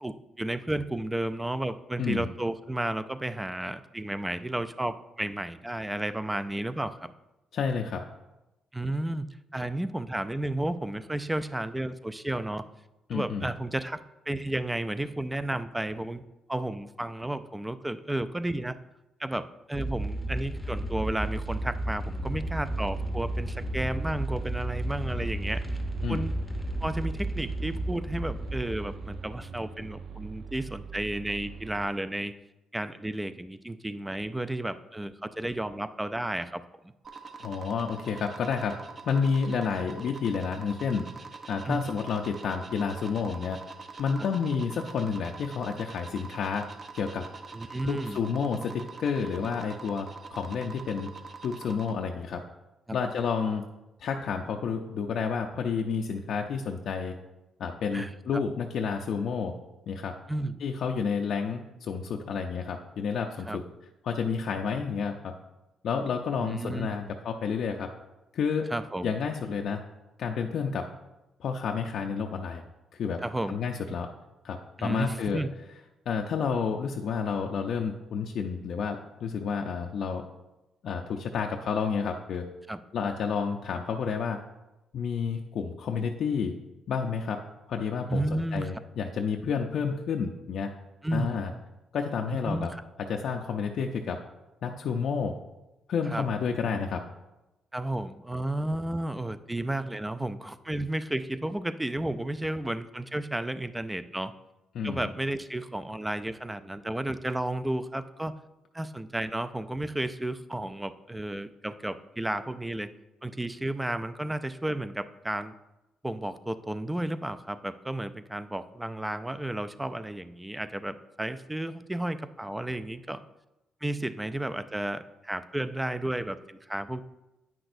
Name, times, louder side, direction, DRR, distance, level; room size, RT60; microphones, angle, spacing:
voice 1, 0.0-7.1 8.7-12.6 13.1-16.2 16.5-18.8 19.2-25.6 26.1-26.4 26.8-32.3 32.7-36.9 41.6-41.8 44.2-44.3 47.5-48.2 52.9-53.0 57.9-58.4 60.3-60.6 63.5-63.6 66.4-67.1 68.7-69.1 73.2-73.6 74.8-75.5 82.7-82.8 88.1-88.7 91.0-91.5 92.4-92.8 96.0-96.3 97.7-104.3 104.8-108.3 108.7-112.9 113.2-115.5 116.0-123.2 123.8-127.0, right 1 dB, 10° right, 12 dB, 0.4 m, -32 dB
voice 2, 7.5-8.0 13.1-13.5 26.0-26.3 37.4-38.7 39.1-41.0 41.5-43.6 44.0-46.6 46.9-47.3 47.8-51.1 51.4-52.4 52.9-53.6 54.0-57.2 57.6-59.5 59.9-60.2 60.6-63.6 64.0-65.3 65.8-67.9 68.3-68.7 69.0-69.8 70.2-70.9 71.4-72.6 72.9-73.2 73.5-74.1 74.4-75.4 76.1-80.2 80.8-82.5 82.9-84.4 84.9-86.5 86.9-87.4 87.7-90.7 91.1-91.5 91.9-92.7 93.1-94.2 94.6-95.4 95.9-97.0 104.7-105.0, left 6 dB, 65° left, 2 dB, 0.5 m, -30 dB
sound 1, 19.7-29.8, right 1 dB, 5° left, 0.9 m, -33 dB
sound 2, 22.1-31.8, right 5 dB, 70° right, 0.7 m, -43 dB
sound 3, 37.0-51.9, right 4 dB, 35° right, 0.7 m, -45 dB
9.1 x 5.9 x 2.6 m, 0.99 s
cardioid pair, 90°, 0 cm